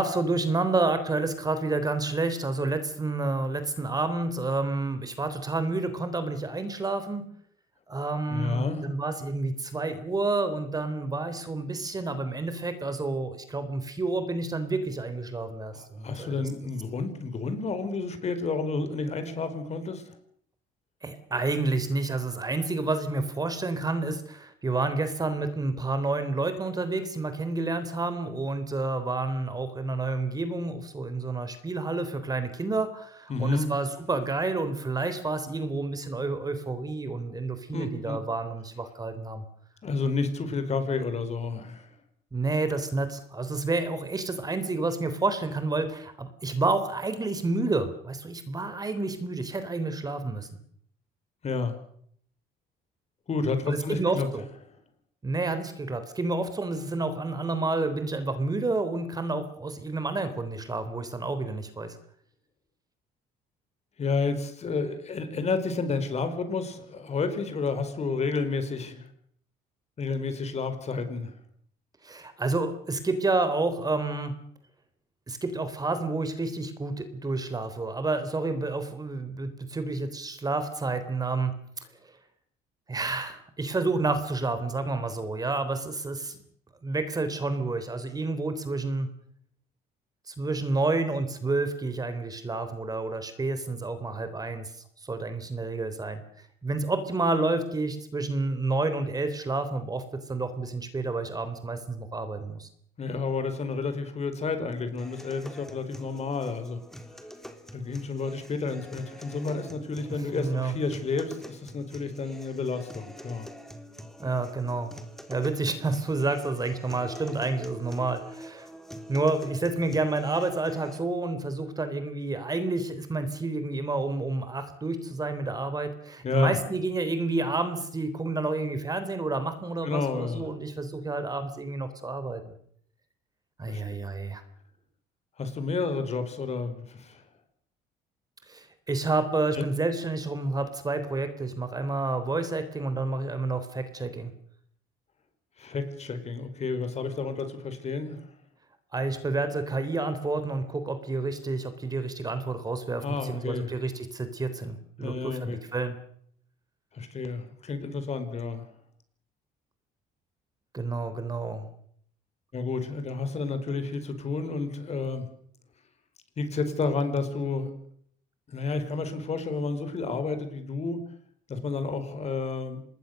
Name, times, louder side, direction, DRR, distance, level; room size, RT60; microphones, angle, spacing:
voice 1, 0.0-7.3 7.9-16.4 21.0-39.5 42.3-50.5 53.7-54.4 55.2-62.0 72.0-74.3 75.3-81.5 82.9-86.4 86.8-89.1 90.3-94.7 95.0-96.2 96.6-100.0 100.3-102.7 110.4-110.7 114.2-114.9 115.3-118.7 119.1-132.5 133.6-134.4 138.5-144.3 148.9-156.0 160.7-161.7, right 3 dB, 20° right, 10 dB, 3.7 m, -29 dB
voice 2, 8.3-8.8 15.7-20.2 33.3-33.7 37.7-38.2 39.8-41.9 51.4-51.8 53.3-54.3 64.0-69.1 70.0-71.3 103.0-106.8 107.7-113.5 126.2-126.6 129.8-130.5 133.7-133.8 135.4-137.2 139.6-139.7 145.6-148.3 153.0-153.7 155.0-155.6 156.9-158.7 162.5-165.3 166.4-167.7 168.5-171.0 171.5-172.9, left 4 dB, 40° left, 10 dB, 4.8 m, -30 dB
sound 1, 105.0-121.0, equal, ahead, 3.5 m, -45 dB
26.0 x 20.5 x 6.7 m, 0.64 s
cardioid pair, 110°, 17 cm